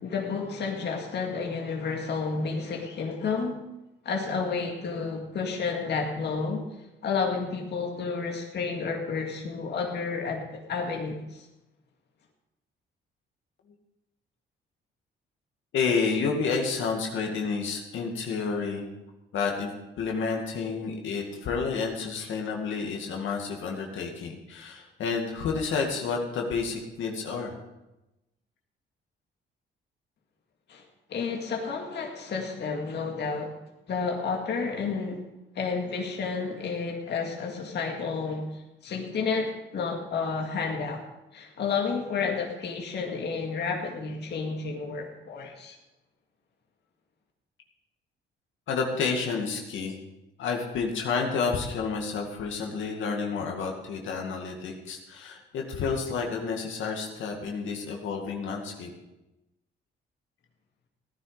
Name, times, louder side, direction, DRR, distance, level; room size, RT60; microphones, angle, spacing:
voice 1, 0.0-3.6 4.0-6.7 7.0-11.5 30.7-30.8 31.1-33.5 33.9-35.2 35.5-41.0 41.3-45.8, left 5 dB, 60° left, 1 dB, 2.1 m, -31 dB
voice 2, 15.7-18.9 19.3-19.7 20.0-27.5 48.7-50.0 50.4-58.9, left 5 dB, 75° left, 1 dB, 2.2 m, -30 dB
16.0 x 10.5 x 5.1 m, 0.98 s
cardioid pair, 90°, 20 cm